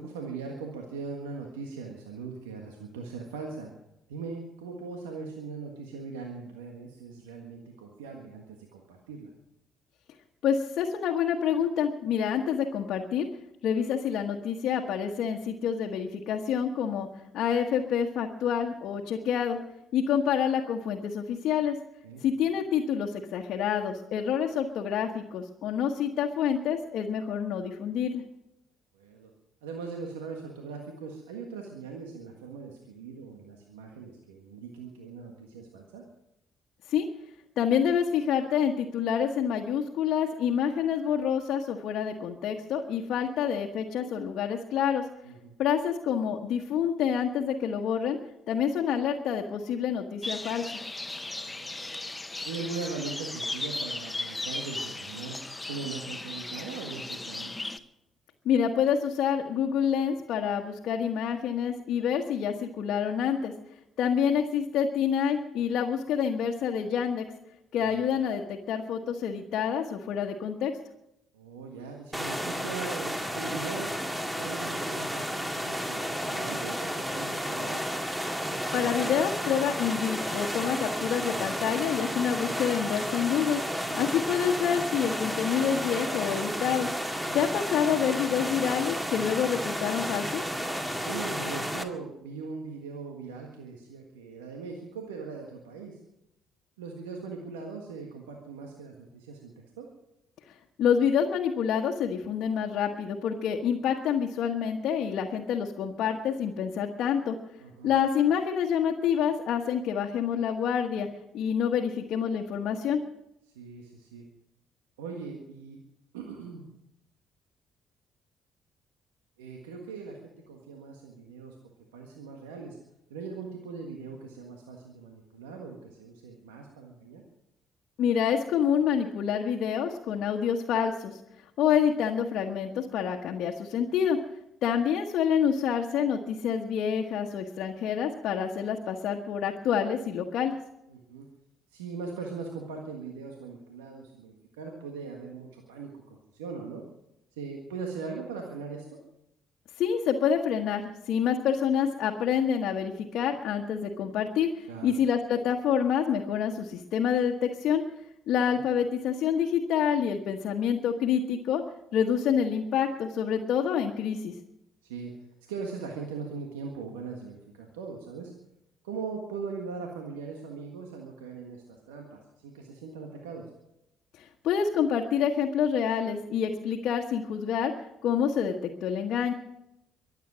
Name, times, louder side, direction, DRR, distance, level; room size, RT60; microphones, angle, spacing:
voice 1, 0.0-3.7 4.1-9.3 22.0-22.2 28.9-29.3 29.6-36.0 45.2-45.5 51.2-52.1 52.4-57.6 67.8-68.0 71.3-73.9 74.4-77.8 83.8-84.1 87.3-87.4 91.0-96.0 96.8-99.9 107.6-107.9 113.5-114.3 115.0-115.8 116.1-116.7 119.4-120.2 120.5-122.8 123.1-127.2 140.9-141.3 141.7-145.9 146.3-146.8 147.3-149.0 154.7-154.9 158.5-158.6 164.8-165.2 165.5-168.3 168.8-173.4, right 5 dB, 85° right, 2 dB, 1.6 m, -40 dB
voice 2, 10.4-13.3 13.6-17.1 17.3-19.6 19.9-21.8 22.2-28.2 36.9-37.1 37.6-45.0 45.6-48.2 48.5-50.6 58.4-63.5 64.0-67.2 67.7-70.7 78.7-83.6 83.9-86.9 87.3-90.4 100.8-107.3 107.8-111.1 111.3-113.0 128.0-131.2 131.6-134.2 134.6-140.6 149.8-157.8 158.3-161.6 161.9-164.3 174.2-177.7 178.0-179.3, left 8 dB, 65° left, 1 dB, 1.3 m, -27 dB
sound 1, 50.2-57.8, left 2 dB, 20° left, 1.2 m, -36 dB
Water vortices, 72.1-91.8, equal, 10° right, 2.1 m, -32 dB
23.0 x 8.1 x 6.3 m, 0.86 s
hypercardioid pair, 50°, 0 cm